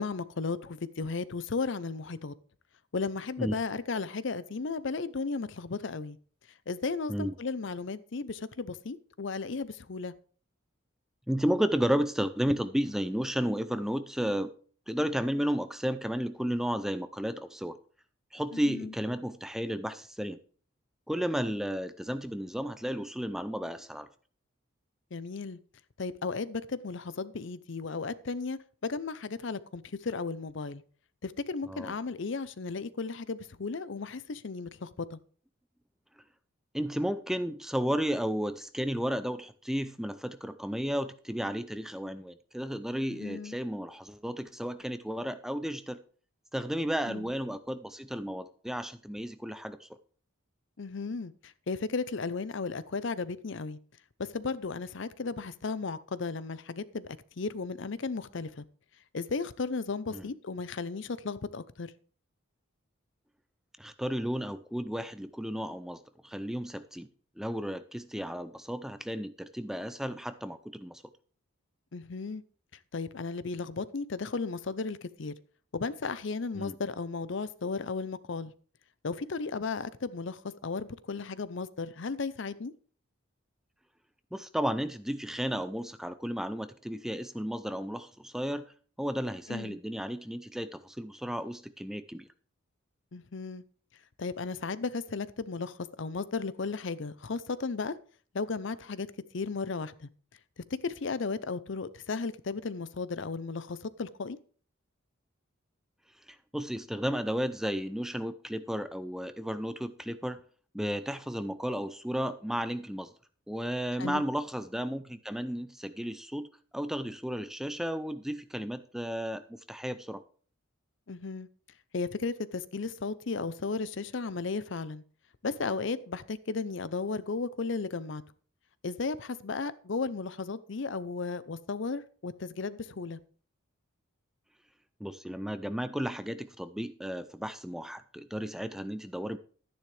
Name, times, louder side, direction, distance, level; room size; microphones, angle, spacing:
voice 1, 0.0-2.3 2.9-6.2 6.7-10.1 18.5-18.9 25.1-25.6 26.0-30.8 31.2-35.2 43.1-43.6 47.1-47.3 50.8-53.8 54.2-58.6 59.1-61.9 71.9-72.4 72.9-75.3 75.7-78.5 79.0-82.7 89.5-89.8 93.1-93.6 94.2-97.9 98.3-99.1 99.3-100.1 100.8-104.4 114.0-114.2 121.1-121.5 121.9-125.0 125.4-128.2 128.8-133.2, left 4 dB, 60° left, 0.6 m, -35 dB
voice 2, 11.3-14.5 14.9-17.8 18.3-20.4 21.1-24.1 31.7-31.9 36.7-46.0 46.5-49.9 60.1-60.3 63.8-67.1 67.4-71.0 76.5-76.7 84.3-88.7 89.0-92.3 106.5-110.4 110.7-113.1 113.5-120.2 135.0-139.4, equal, ahead, 0.4 m, -33 dB
12.0 x 10.5 x 3.3 m
head